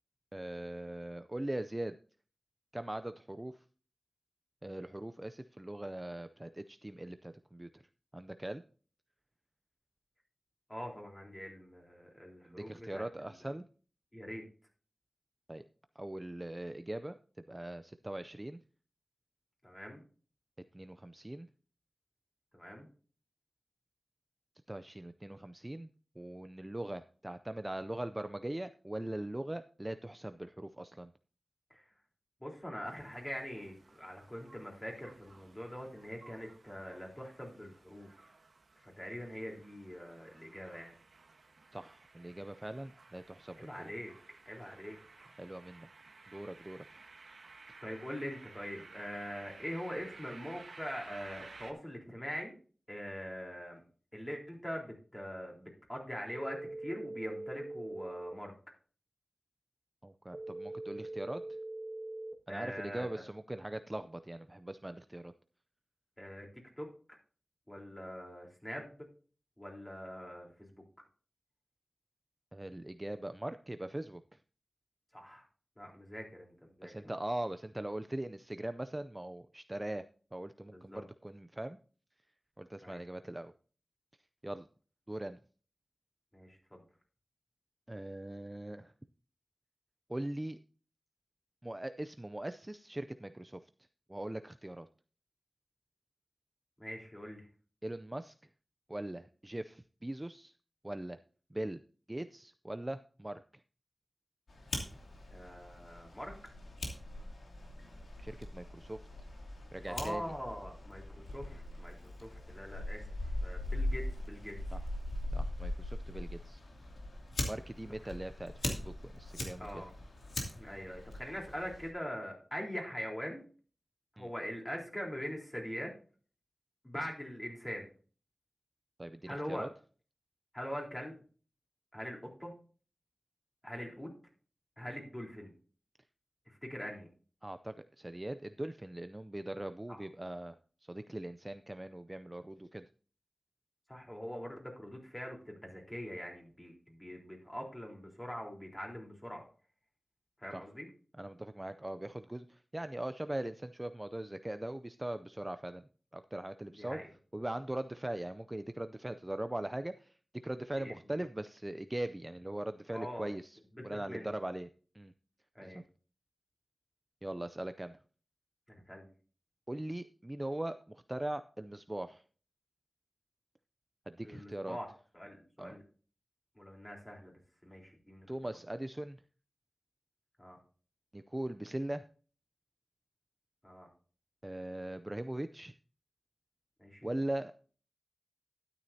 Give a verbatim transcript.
آه، قول لي يا زياد، كم عدد حروف آه، الحروف آسف في اللغة بتاعت إتش تي إم إل بتاعت الكمبيوتر؟ عندك علم؟ اه طبعا عندي علم، آه، اديك الحروف بتاعت اختيارات ال... أسهل. يا ريت. طيب، أول آه، إجابة تبقى ستة وعشرين، تمام. اتنين وخمسين، تمام. ستة وعشرين واتنين وخمسين، وإن اللغة تعتمد على اللغة البرمجية ولا اللغة لا تحسب بالحروف أصلا. بص انا اخر حاجه يعني على كنت ما فاكر في الموضوع دوت ان هي كانت آه، لا تحسب بالحروف، فتقريبا هي دي آه، الاجابه يعني. صح، الإجابة فعلا لا تحسب عيب بالحروف. عليك، عيب عليك. حلوة منك. دورك دورك. طيب قول لي انت، طيب آه ايه هو اسم الموقع آه التواصل الاجتماعي آه اللي انت بت بتقضي عليه وقت كتير وبيمتلكه آه مارك؟ أوكي. طب ممكن تقول لي اختيارات؟ أنا عارف الإجابة بس آه ممكن حاجة تلخبط، يعني بحب أسمع الاختيارات. آه تيك توك، ولا سناب، ولا فيسبوك؟ الإجابة مارك، يبقى فيسبوك. صح، لا مذاكر، انت بس انت مذاكر. اه بس انت لو قلت لي انستجرام مثلا، ما هو اشتراه، فقلت ممكن برضو بالظبط. تكون فاهم. قلت اسمع ايوه الاجابات الاول. يلا، دور انا. ماشي اتفضل. أه... قول لي مؤ... اسم مؤسس شركة مايكروسوفت، وهقول لك اختيارات. ماشي قول لي. ايلون ماسك، ولا جيف بيزوس، ولا بيل جيتس، ولا مارك؟ آه مارك. شركة مايكروسوفت، راجع تاني. اه مايكروسوفت. مايكروسوفت، لا لا اسف. آه بيل جيتس، بيل جيتس. صح صح، مايكروسوفت بيل جيتس. مارك دي ميتا اللي هي بتاعت فيسبوك وانستجرام وكده. اه ايوه، طب خليني اسالك كده. اي حيوان مم. هو الاذكى ما بين الثدييات بعد الانسان؟ طيب اديني هل هو اختيارات. هل هو الكلب، هل القطه، هل الحوت، هل الدولفين؟ تفتكر انهي؟ اعتقد ثدييات الدولفين، لانهم بيدربوه صح. بيبقى صديق للانسان كمان وبيعمل عروض وكده. صح، وهو برضك ردود فعله بتبقى ذكيه، يعني بي بي بيتاقلم بسرعه وبيتعلم بسرعه. فاهم صح، قصدي؟ انا متفق معاك. اه بياخد جزء، يعني اه شبه الانسان شويه في موضوع الذكاء ده، وبيستوعب بسرعه فعلا. اكتر الحاجات اللي دي بتستوعب. حقيقه. وبيبقى عنده رد فعل، يعني ممكن يديك رد فعل تدربه على حاجه، يديك رد فعل ايه. مختلف بس ايجابي، يعني اللي هو رد فعل اه كويس بناء على تثبت اللي منه. اتدرب عليه. امم بالظبط. ايوه. يلا اسالك انا. اسالني. قول لي مين هو مخترع المصباح؟ هديك اختيارات. المصباح، سؤال اه سؤال ولو انها سهله بس ماشي، اديني اختيارات. توماس اديسون، اه. نيكول بسيلا، اه. آه، ابراهيموفيتش، ماشي. ولا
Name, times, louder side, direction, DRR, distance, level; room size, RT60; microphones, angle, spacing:
voice 1, 0.3-2.0 2.7-3.6 4.6-7.8 8.1-8.6 12.5-13.6 15.5-15.6 16.0-17.2 17.5-18.6 20.7-21.5 24.7-25.9 26.2-31.1 41.7-43.9 45.4-45.9 46.3-46.9 60.0-61.6 62.5-65.3 72.5-74.4 76.8-80.0 80.3-81.8 82.6-83.5 84.4-84.7 85.1-85.4 87.9-88.9 90.1-90.6 91.6-93.6 94.1-94.9 97.8-98.3 98.9-100.5 100.8-101.2 101.5-101.8 102.1-103.6 108.2-109.1 109.7-110.3 114.7-114.8 115.3-116.6 117.4-119.7 124.2-124.3 129.0-129.7 137.4-140.6 140.9-142.8 150.5-150.6 151.2-157.0 157.3-160.2 160.4-163.6 163.8-164.7 164.9-165.1 165.6-165.8 167.2-168.0 169.7-172.2 174.1-174.8 175.6-175.8 178.3-179.2 181.1-182.0 184.4-185.7 187.0-187.5, right 1 dB, 20° right, 10 dB, 0.4 m, -40 dB
voice 2, 10.7-13.5 14.1-14.4 19.6-20.0 22.5-22.9 31.7-31.9 32.4-38.3 38.8-40.9 43.6-44.1 44.5-45.3 47.8-52.5 52.9-53.8 54.1-58.5 62.5-63.2 66.2-66.5 66.8-66.9 67.7-69.1 69.6-70.8 75.1-75.4 75.8-76.9 80.7-81.0 82.8-83.0 86.3-86.8 96.8-97.5 105.3-106.3 109.9-114.5 119.6-119.9 120.5-123.4 124.2-125.9 126.8-127.9 129.3-129.7 130.5-131.2 131.9-132.5 133.6-134.1 134.8-135.5 136.5-137.1 139.9-140.0 143.9-149.4 150.4-150.9 156.7-157.1 160.8-161.2 162.9-163.3 163.8-164.3 165.6-165.8 168.7-169.1 174.2-174.9 175.1-175.8 176.6-177.3 177.6-178.5 180.4-180.6 183.6-183.9 186.8-187.1, equal, 15° left, 0 dB, 3.8 m, -43 dB
sound 1, 32.8-51.7, right 3 dB, 85° right, 1.3 m, -56 dB
sound 2, 56.3-58.3 60.3-62.3, right 1 dB, 40° right, 1.7 m, -42 dB
Fire, 104.5-121.9, left 1 dB, 90° left, 2.6 m, -41 dB
12.5 x 9.8 x 2.8 m, 0.39 s
wide cardioid pair, 75°, 0 cm